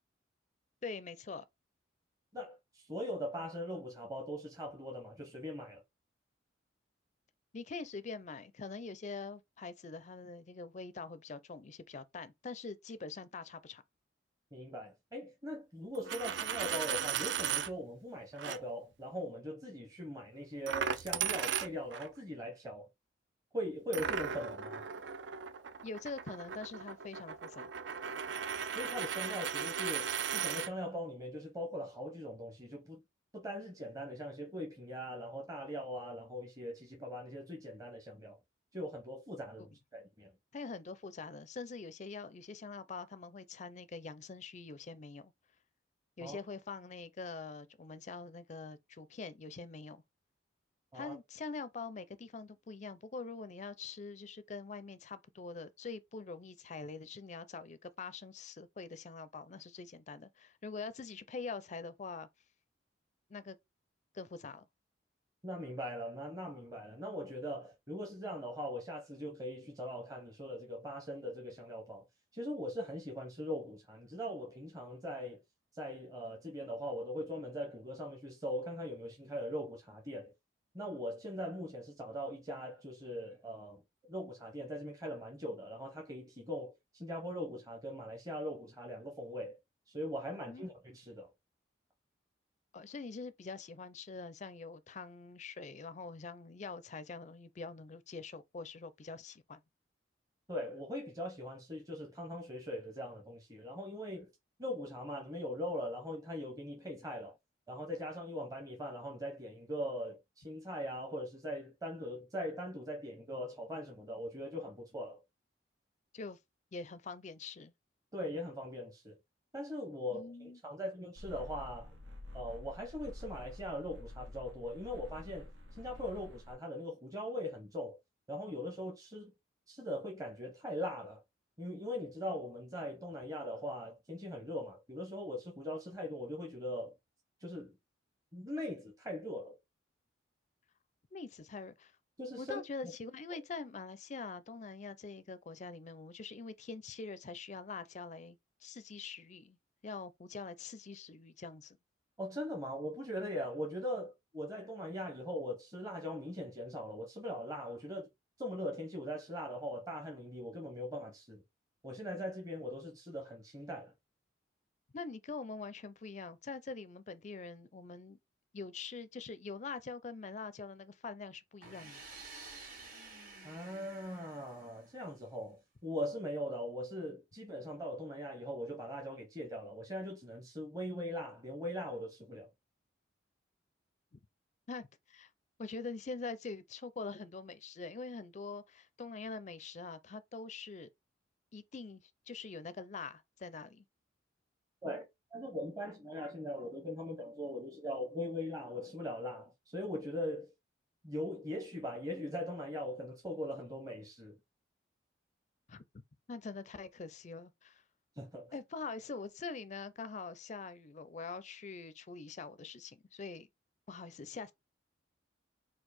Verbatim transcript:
对，没错。那所有的花生肉骨茶包都是差不多的嘛，就随便买了。你可以随便买，可能有些牌子的它的这个味道会比较重，有些比较淡，但是基本上大差不差。明白。哎，那如果说到香料包的话，有可能说我们不买香料包，然后我们就自己去买那些香料配料，然后自己来调，会会有这种可能吗？有这个可能，但是它非常的复杂。因为它的香料其实是一整个香料包里面就是包括了好几种东西，就不不单是简单的像一些桂皮呀，然后大料啊，然后一些七七八八那些最简单的香料，就有很多复杂的东西在里面。它有很多复杂的，甚至有些药，有些香料包他们会掺那个养生须，有些没有，有些哦会放那个我们叫那个竹片，有些没有。它啊，香料包每个地方都不一样，不过如果你要吃就是跟外面差不多的，最不容易踩雷的是你要找有一个八生词汇的香料包，那是最简单的。如果要自己去配药材的话，那个更复杂了。那明白了，那那明白了。那我觉得，如果是这样的话，我下次就可以去找找看你说的这个八升的这个香料包。其实我是很喜欢吃肉骨茶，你知道我平常在在呃这边的话，我都会专门在谷歌上面去搜，看看有没有新开的肉骨茶店。那我现在目前是找到一家就是呃肉骨茶店，在这边开了蛮久的，然后它可以提供新加坡肉骨茶跟马来西亚肉骨茶两个风味，所以我还蛮经嗯常去吃的。哦，所以你是比较喜欢吃的，像有汤水，然后像药材这样的东西，比较能够接受，或者是说比较喜欢。对，我会比较喜欢吃就是汤汤水水的这样的东西，然后因为肉骨茶嘛，里面有肉了，然后它有给你配菜了，然后再加上一碗白米饭，然后你再点一个青菜呀、或者是再单独再单独再点一个炒饭什么的，我觉得就很不错了。就也很方便吃。对，也很方便吃。但是我平嗯常在这边吃的话，呃，我还是会吃马来西亚的肉骨茶比较多，因为我发现新加坡的肉骨茶它的那个胡椒味很重，然后有的时候吃吃的会感觉太辣了，因为因为你知道我们在东南亚的话天气很热嘛，有的时候我吃胡椒吃太多，我就会觉得就是内子太热了，妹子菜，就是身体我倒觉得奇怪，因为在马来西亚、东南亚这一个国家里面，我们就是因为天气热才需要辣椒来刺激食欲，要胡椒来刺激食欲这样子。哦，真的吗？我不觉得耶，我觉得我在东南亚以后，我吃辣椒明显减少了，我吃不了辣。我觉得这么热的天气，我再吃辣的话，我大汗淋漓，我根本没有办法吃。我现在在这边，我都是吃的很清淡的。那你跟我们完全不一样，在这里我们本地人，我们有吃就是有辣椒跟没辣椒的那个饭量是不一样的。啊，这样子吼，我是没有的，我是基本上到了东南亚以后，我就把辣椒给戒掉了，我现在就只能吃微微辣，连微辣我都吃不了。那我觉得你现在这错过了很多美食诶，因为很多东南亚的美食啊，它都是一定就是有那个辣在那里。对，但是我们一般情况下，现在我都跟他们讲说，我就是要微微辣，我吃不了辣，所以我觉得有也许吧，也许在东南亚我可能错过了很多美食。那真的太可惜了。哎，不好意思，我这里呢刚好下雨了，我要去处理一下我的事情，所以不好意思，下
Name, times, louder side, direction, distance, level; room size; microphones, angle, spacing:
voice 1, 0.8-1.4 7.5-13.8 25.8-27.7 39.6-39.7 40.5-45.3 46.2-50.0 50.9-62.3 63.3-63.6 64.1-64.7 90.3-90.6 92.7-99.6 116.1-116.4 116.7-117.7 120.1-120.6 141.1-141.9 142.4-149.6 149.8-151.8 164.9-168.2 168.5-172.0 184.1-184.2 184.7-185.3 185.6-190.9 191.5-193.9 205.7-205.8 206.3-207.8 208.5-213.5 213.9-214.5, left 4 dB, 40° left, 0.4 m, -44 dB
voice 2, 2.3-5.8 14.5-22.9 23.5-24.8 28.7-33.0 33.3-38.4 38.7-40.3 46.2-46.4 50.9-51.2 65.4-72.1 72.3-75.4 75.7-80.3 80.7-83.8 84.1-89.6 89.9-91.3 100.5-104.3 104.6-107.3 107.7-115.2 118.1-119.2 119.5-121.9 122.3-128.0 128.3-129.3 129.7-131.2 131.6-136.9 137.4-137.7 138.3-139.6 142.2-142.6 152.2-158.1 158.4-161.4 161.8-163.9 173.4-182.5 194.8-200.5 201.0-204.4 208.2-208.5, equal, 20° right, 0.9 m, -41 dB
Coin (dropping), 15.9-17.7 18.4-18.6 20.7-22.1 23.9-30.7, right 8 dB, 70° right, 0.4 m, -36 dB
sound 1, 121.2-126.5, left 1 dB, 90° right, 1.1 m, -49 dB
sound 2, 171.6-175.4, right 3 dB, 50° right, 2.2 m, -52 dB
4.5 x 2.4 x 4.1 m
head